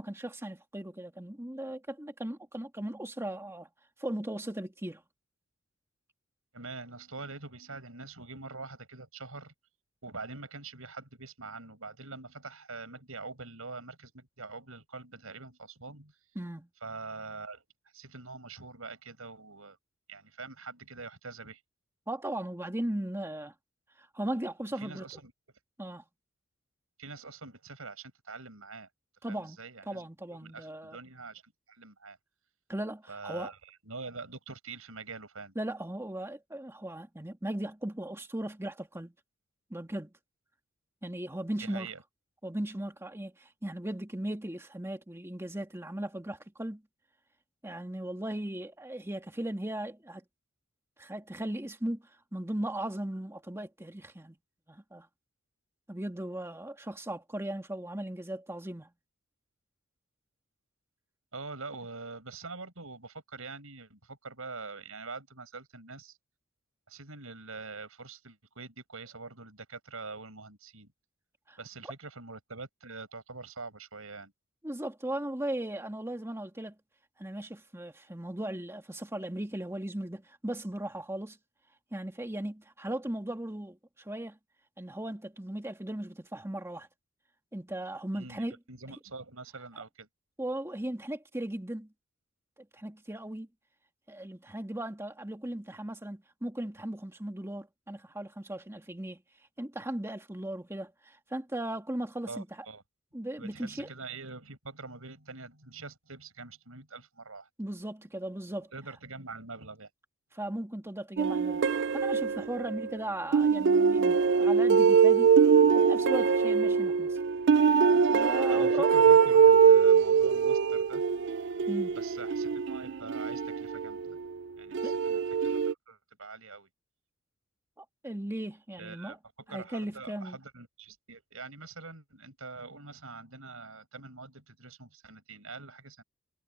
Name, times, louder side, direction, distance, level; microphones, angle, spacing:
voice 1, 0.0-3.7 4.0-5.0 16.4-16.7 22.1-23.5 24.0-25.1 25.8-26.0 29.2-29.6 29.9-31.0 32.7-33.5 35.6-39.1 39.7-40.1 41.0-41.9 42.4-46.8 47.6-50.2 51.0-52.0 52.3-54.4 54.7-55.1 55.9-58.9 71.5-71.6 71.8-71.9 74.6-76.8 77.2-81.4 81.9-84.4 84.8-86.9 87.5-88.6 90.4-91.9 92.6-93.5 94.1-99.2 99.6-102.7 103.1-103.9 107.6-108.7 110.3-115.3 115.8-117.2 118.1-118.9 121.7-122.0 124.8-124.9 127.8-129.2 129.5-130.4, right 1 dB, 10° right, 2.0 m, -37 dB
voice 2, 6.5-9.5 10.0-16.1 16.8-17.6 17.9-19.8 20.1-21.6 24.8-25.3 27.0-28.9 29.3-32.2 33.1-35.5 41.6-42.0 61.3-66.2 66.9-70.9 71.6-74.3 88.1-90.1 102.3-102.8 103.4-107.5 108.7-109.9 118.5-121.0 122.0-124.2 124.6-126.7 128.8-129.2 129.5-136.0, right 3 dB, 80° right, 6.0 m, -44 dB
sound 1, 111.2-112.9 113.3-124.2 124.7-125.7, right 6 dB, 55° right, 0.4 m, -23 dB
head